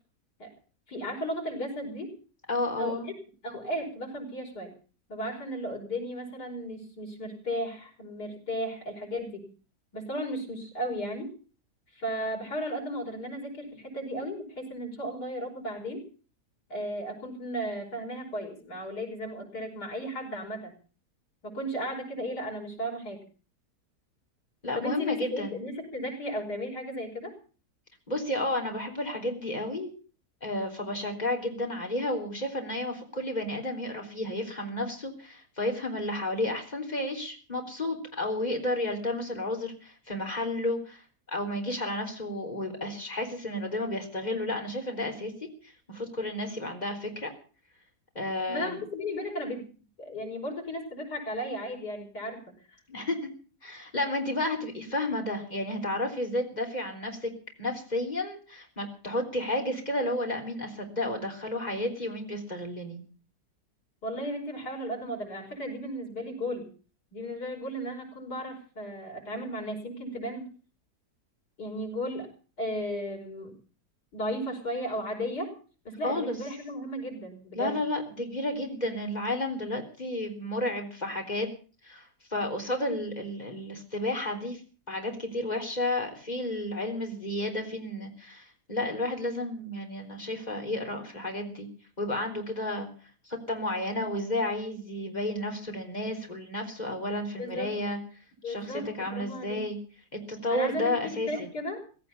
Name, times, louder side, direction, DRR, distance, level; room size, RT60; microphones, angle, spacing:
voice 1, 0.9-2.2 2.8-3.0 3.4-4.7 5.1-9.5 9.9-11.3 11.9-16.0 16.7-20.7 21.4-23.2 24.7-27.3 48.5-49.7 50.0-52.4 64.0-66.7 67.1-70.5 71.6-72.3 72.6-73.5 74.1-75.5 75.8-77.8 97.4-97.7 98.4-99.7 100.5-101.9, equal, 90° left, 1 dB, 6.2 m, -35 dB
voice 2, 2.5-3.1 24.6-25.6 28.1-29.9 30.4-45.3 45.6-47.3 48.1-48.8 52.9-53.3 53.6-57.3 57.6-63.0 76.0-76.4 77.5-81.5 81.8-84.6 84.9-91.7 92.0-92.9 93.2-98.0 98.4-99.8 100.1-101.5, left 1 dB, 25° left, 3 dB, 3.9 m, -32 dB
16.5 x 16.0 x 5.4 m, 0.39 s
omnidirectional pair, 1.7 m